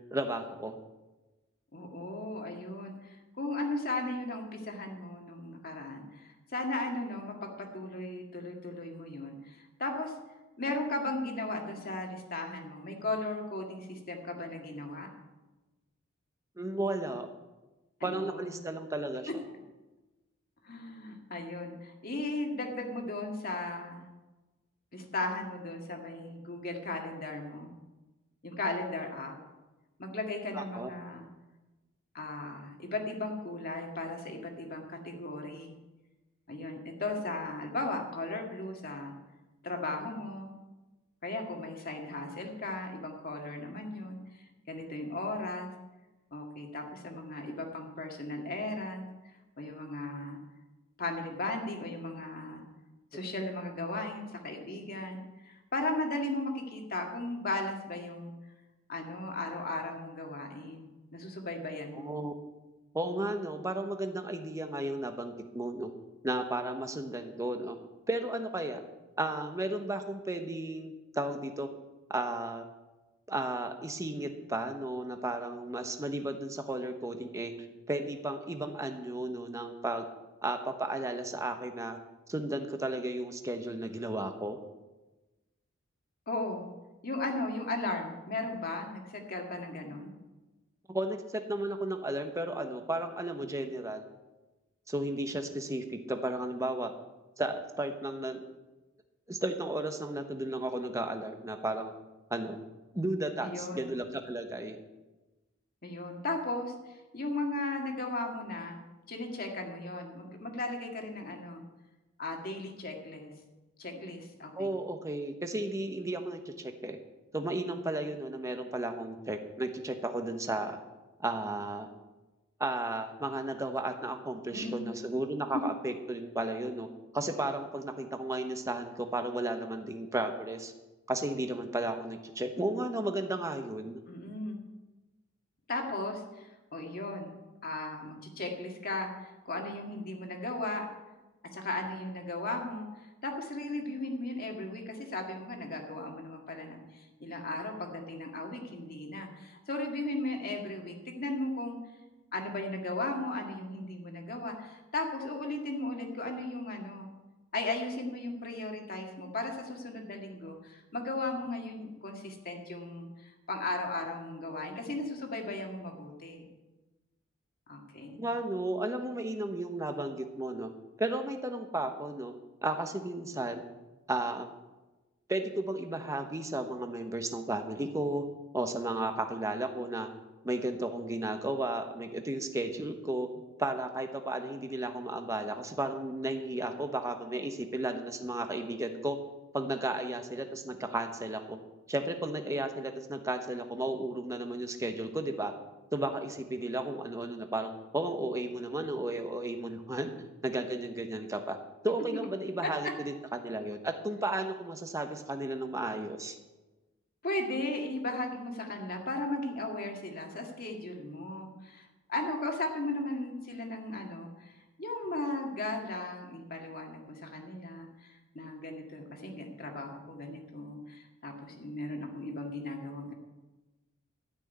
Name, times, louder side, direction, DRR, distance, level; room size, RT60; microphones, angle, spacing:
voice 1, 0.1-0.7 16.6-17.3 18.0-19.3 30.5-30.9 61.9-62.3 62.9-65.9 66.2-67.8 68.1-68.8 69.2-71.7 72.1-72.6 73.3-77.5 77.9-80.0 80.4-82.0 82.3-84.6 90.9-94.0 94.9-96.9 97.4-98.4 99.3-101.9 102.3-102.6 102.9-104.8 114.6-117.0 117.3-120.8 121.2-121.9 122.6-126.9 127.1-130.7 131.1-134.0 168.1-170.7 171.0-172.3 172.6-173.6 174.1-174.5 175.3-178.2 178.5-180.1 180.4-183.3 183.6-189.2 189.5-191.6 191.9-195.5 195.9-200.1 200.4-201.6 201.8-206.4, right 1 dB, 15° right, 6 dB, 1.1 m, -34 dB
voice 2, 1.7-10.1 10.6-15.1 18.0-18.5 19.3-19.4 20.6-24.0 24.9-27.7 28.4-29.4 30.0-31.3 32.1-35.7 36.5-39.1 39.6-40.5 41.2-44.2 44.7-45.7 46.3-49.1 49.6-50.4 51.0-52.6 53.1-58.3 58.9-62.2 86.3-86.7 87.0-90.1 103.4-103.9 105.8-106.7 107.1-108.8 109.1-111.6 112.2-113.3 113.8-114.7 124.5-124.8 134.1-134.6 135.7-137.3 137.6-140.9 141.5-142.9 143.2-151.8 152.3-157.1 157.5-166.5 167.7-168.2 202.6-202.9 207.2-223.1, left 2 dB, 50° left, 3 dB, 2.0 m, -36 dB
12.5 x 6.4 x 9.3 m, 1.1 s
head